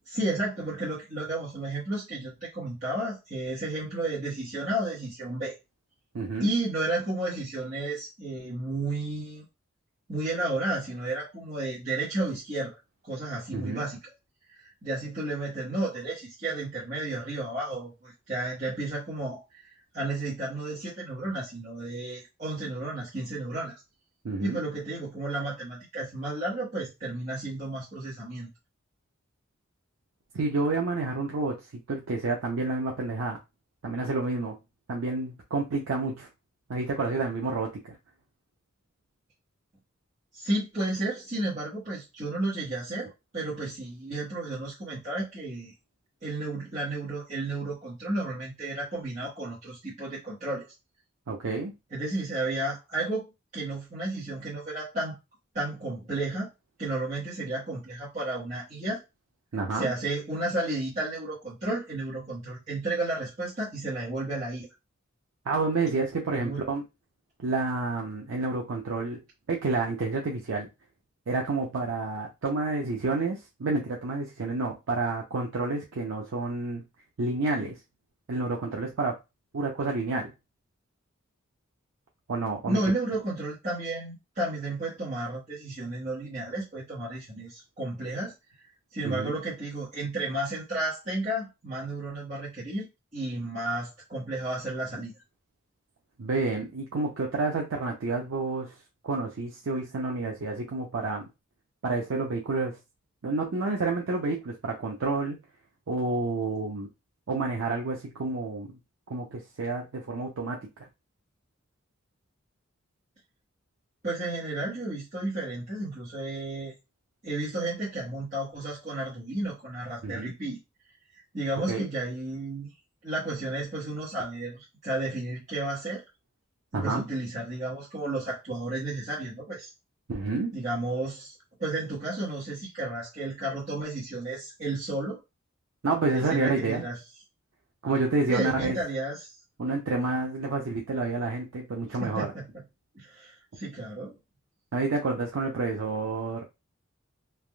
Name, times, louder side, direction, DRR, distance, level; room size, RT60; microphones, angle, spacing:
voice 1, 0.0-5.5 6.4-9.4 10.1-12.7 13.0-14.1 14.5-23.8 24.4-28.5 40.3-45.7 46.2-50.7 51.9-55.2 55.5-56.5 56.8-59.0 59.7-64.7 66.3-66.6 82.7-88.3 88.9-95.1 114.0-116.7 117.2-120.6 121.1-122.7 123.0-126.0 126.7-129.7 130.5-131.3 131.6-135.2 136.1-137.0 138.3-139.3 142.0-142.5 142.9-144.1, right 2 dB, 40° right, -10 dB, 1.2 m, -32 dB
voice 2, 6.1-6.5 13.5-13.8 24.2-24.6 30.3-31.6 31.9-33.4 33.8-34.5 34.9-36.3 36.7-38.0 51.3-51.7 59.5-59.9 65.5-66.8 67.4-69.2 69.5-70.7 71.3-76.8 77.2-77.8 78.3-79.2 79.5-80.3 82.3-82.8 89.0-89.4 96.2-98.8 99.0-101.2 101.8-102.8 103.2-105.4 105.9-106.9 107.3-108.7 109.1-110.7 120.0-120.3 121.7-121.9 126.7-127.0 130.1-130.5 135.8-136.8 137.8-138.8 139.6-142.3 144.7-146.5, right 3 dB, 90° right, 0 dB, 0.6 m, -29 dB
3.3 x 2.4 x 2.2 m, 0.24 s
head